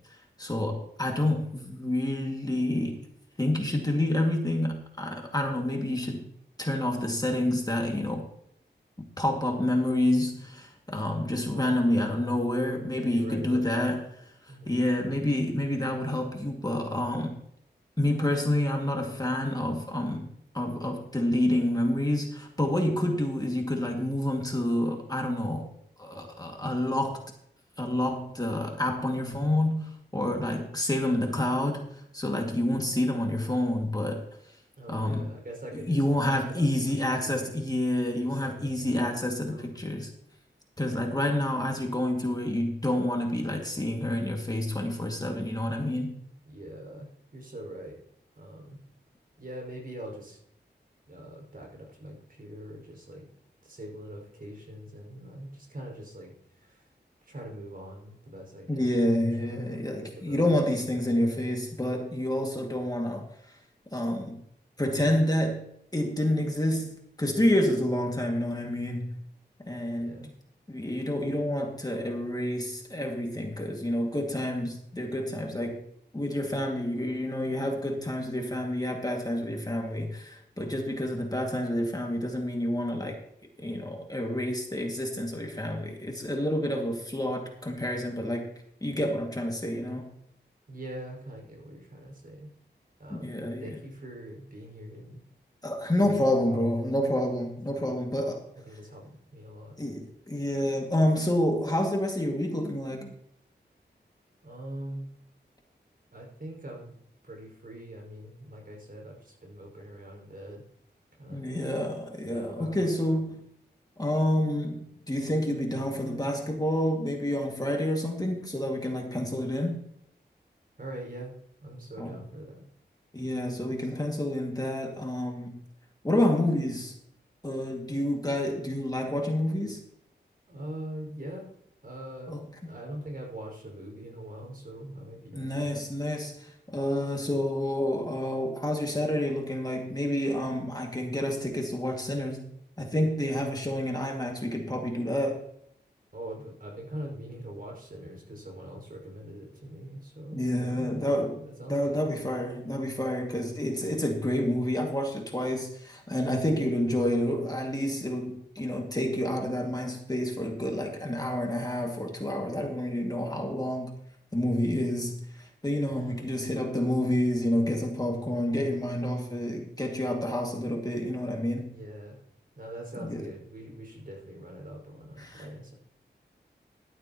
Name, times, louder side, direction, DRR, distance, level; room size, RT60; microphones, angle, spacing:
voice 1, 0.1-3.1 3.4-6.3 6.6-8.3 9.0-14.0 14.4-17.4 18.0-20.3 20.5-25.7 26.0-27.2 27.8-34.6 34.9-35.3 35.9-40.1 40.8-46.2 58.7-63.6 63.9-64.4 64.8-65.7 65.9-69.2 69.6-70.2 70.7-75.8 76.1-83.2 83.6-88.5 88.8-90.1 93.1-93.8 95.6-98.5 99.8-103.1 111.3-113.4 114.0-119.8 122.0-122.1 123.1-125.6 126.0-126.9 127.4-129.8 132.3-132.4 135.3-142.5 142.8-145.4 150.3-151.4 151.7-163.9 164.3-171.7 173.0-173.3 175.2-175.5, left 1 dB, 20° left, 1 dB, 2.2 m, -28 dB
voice 2, 11.5-12.1 12.9-13.9 14.5-14.8 34.8-37.7 38.1-39.8 46.5-48.0 48.3-48.8 49.4-50.4 51.1-53.3 53.6-56.9 57.2-59.0 59.5-60.6 69.9-70.3 90.7-92.5 93.0-93.3 93.6-95.2 96.0-96.6 97.7-98.0 98.7-99.8 104.4-105.1 106.1-107.0 107.2-110.6 111.1-111.5 112.3-113.2 120.8-122.6 123.7-123.9 130.5-131.5 131.8-132.4 132.6-135.8 146.1-152.0 153.6-154.0 165.9-166.2 171.6-172.2 172.6-175.7, right 1 dB, 55° right, 0 dB, 5.5 m, -43 dB
12.5 x 12.5 x 3.0 m, 0.71 s
cardioid pair, 60°, 18 cm